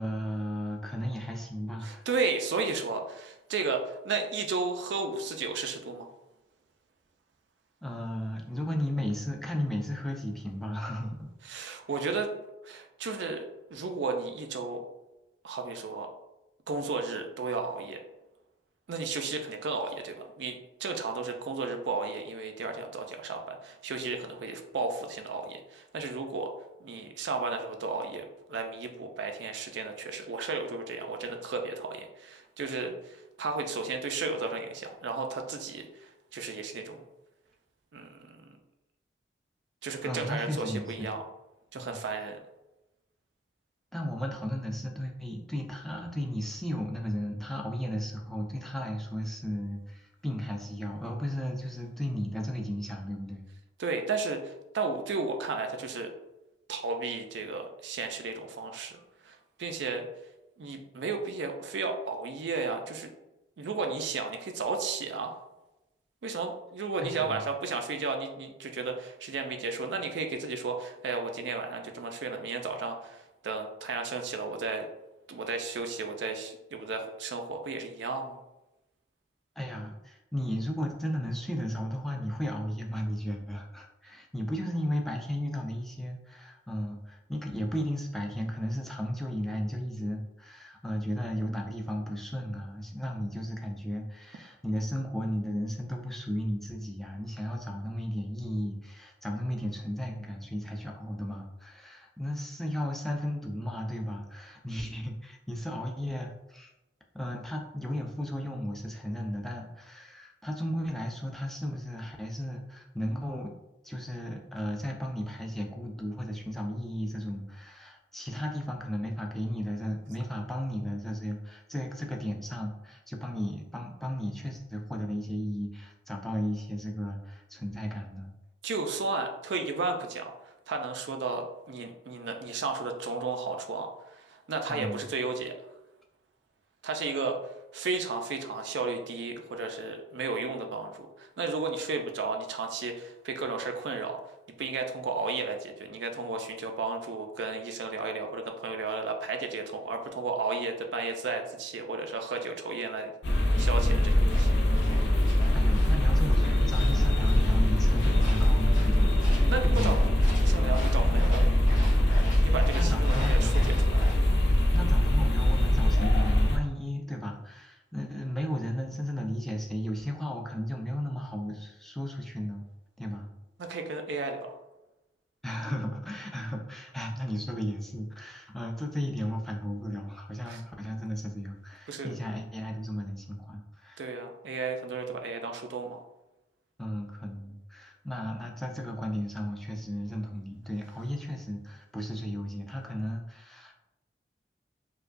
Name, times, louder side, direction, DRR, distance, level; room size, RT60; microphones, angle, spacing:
voice 1, 0.0-2.0 7.8-11.3 40.0-41.1 41.7-42.0 43.9-53.4 67.0-67.4 79.6-106.7 107.1-113.5 113.8-128.3 134.7-135.0 155.5-160.0 162.8-163.7 164.7-172.6 173.0-173.3 175.4-184.0 186.8-193.7, equal, ahead, 0 dB, 0.3 m, -35 dB
voice 2, 1.8-6.1 11.4-12.3 12.6-14.8 15.4-16.1 16.7-18.0 18.9-26.5 26.8-28.2 28.5-37.0 37.9-38.6 39.8-41.2 41.7-42.4 53.8-56.1 56.7-60.1 60.6-63.1 63.6-65.4 66.2-74.9 75.3-78.4 128.6-130.3 130.7-135.6 136.8-137.4 137.7-144.2 144.6-154.5 159.5-160.0 160.4-161.8 162.4-164.0 173.6-174.5 180.5-180.6 181.9-182.1 184.0-186.0, right 4 dB, 85° right, 5 dB, 0.4 m, -33 dB
sound 1, 153.2-166.6, left 1 dB, 75° left, 0.4 m, -23 dB
sound 2, 154.0-164.1, equal, 45° left, 1.4 m, -38 dB
4.6 x 2.2 x 2.5 m, 0.95 s
head